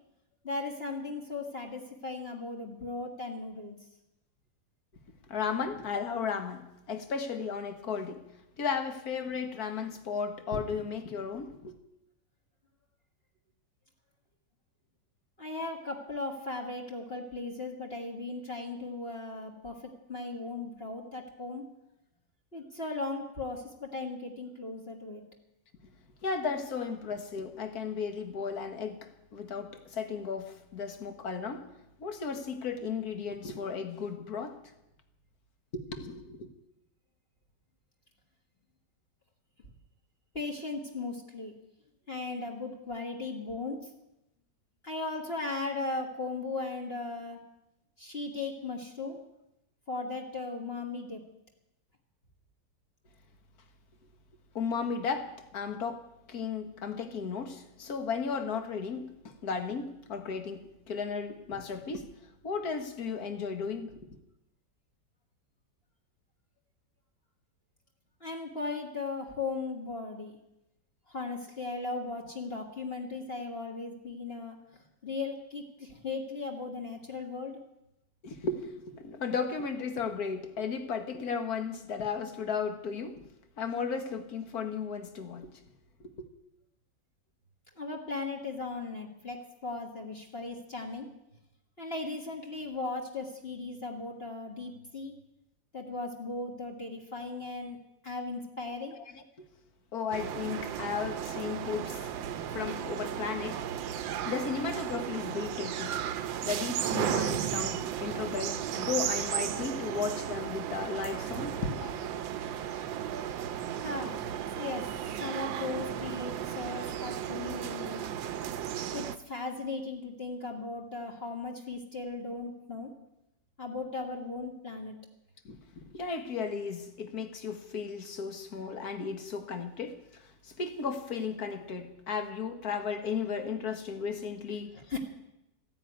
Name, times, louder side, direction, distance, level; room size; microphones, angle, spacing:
voice 1, 0.4-3.8 15.4-19.8 20.1-21.7 22.5-25.2 40.3-41.5 42.1-43.9 44.8-47.4 48.0-49.2 49.9-51.2 68.2-70.3 71.1-77.6 87.8-91.1 91.8-95.2 95.7-97.8 98.0-99.0 113.8-114.2 114.6-114.9 115.2-118.1 118.9-122.9 123.6-125.0 134.7-135.0, left 3 dB, 35° left, 1.9 m, -37 dB
voice 2, 5.3-8.2 8.6-11.8 26.2-31.7 32.0-34.6 35.7-36.5 54.6-59.1 59.4-62.1 62.4-64.0 78.2-83.2 83.6-85.5 86.0-86.3 99.1-99.5 99.9-102.1 102.5-103.6 104.2-112.1 125.5-134.8, left 5 dB, 55° left, 1.9 m, -35 dB
sound 1, 100.1-119.2, right 9 dB, 85° right, 1.5 m, -35 dB
14.5 x 10.0 x 9.4 m
omnidirectional pair, 2.0 m